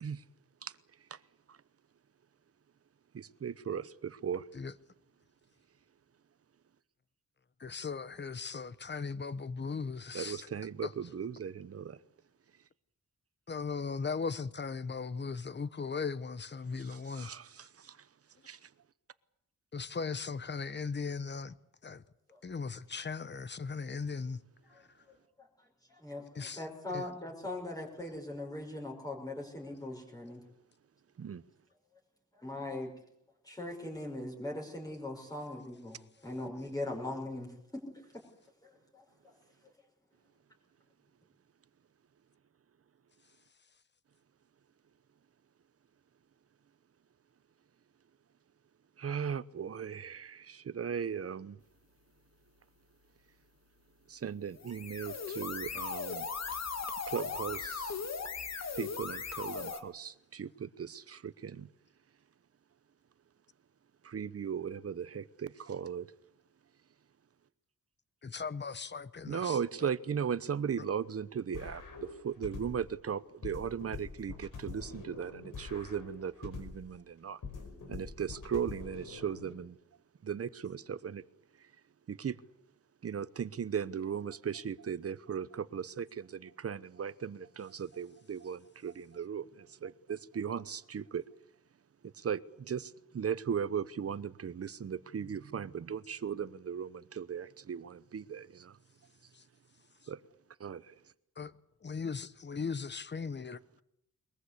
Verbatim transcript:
He's played for us before. Yeah. It's uh, his uh, Tiny Bubba Blues. That was Tiny Bubba Blues? I didn't know that. No, no, no, that wasn't Tiny Bubba Blues. The ukulele one's going to be the one. He was playing some kind of Indian, uh, I think it was a chant or some kind of Indian. Yeah, that song, that song that I played is an original called Medicine Eagle's Journey. Hmm. My Cherokee name is Medicine Eagle, Song of Eagle. I know, you get a long name. Oh boy, should I um, send an email to um, Clubhouse people and tell them how stupid this freaking preview or whatever the heck they call it. It's about swiping. No, it's like, you know, when somebody logs into the app, the fo- the room at the top, they automatically get to listen to that, and it shows them in that room even when they're not. And if they're scrolling, then it shows them in the next room and stuff. And it, you keep, you know, thinking they're in the room, especially if they're there for a couple of seconds, and you try and invite them, and it turns out they they weren't really in the room. It's like, it's beyond stupid. It's like, just let whoever, if you want them to listen to the preview, fine, but don't show them in the room until they actually want to be there, you know? It's like, God. Uh, we use we use a screen reader.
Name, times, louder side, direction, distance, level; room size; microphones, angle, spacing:
voice 1, 0.6-1.2 1.5-1.6 3.1-4.5 10.1-12.0 16.8-18.1 18.4-18.7 31.2-31.4 49.0-51.6 54.1-56.3 57.0-58.0 58.8-61.7 64.0-66.1 69.3-77.4 77.9-79.8 80.2-81.2 81.6-81.7 82.1-82.4 83.0-91.2 92.0-98.8 100.1-100.2 100.6-100.9, right 7 dB, 45° right, 1.0 m, -37 dB
voice 2, 7.6-10.5 10.8-10.9 13.5-17.3 19.7-21.6 21.8-22.0 22.4-24.4 24.7-24.9 26.3-26.6 26.9-27.1 68.2-69.9 99.3-99.4 101.4-101.5 101.8-103.8, left 5 dB, 35° left, 1.0 m, -38 dB
voice 3, 25.1-30.4 32.3-32.9 33.4-38.1 38.6-39.3 39.6-39.7, left 2 dB, 10° left, 5.5 m, -41 dB
sound 1, 54.6-59.8, left 5 dB, 55° left, 2.2 m, -38 dB
sound 2, 71.5-73.0 73.4-77.0 77.4-79.5, left 4 dB, 80° left, 5.2 m, -45 dB
22.0 x 21.5 x 8.4 m
wide cardioid pair, 125°, 32 cm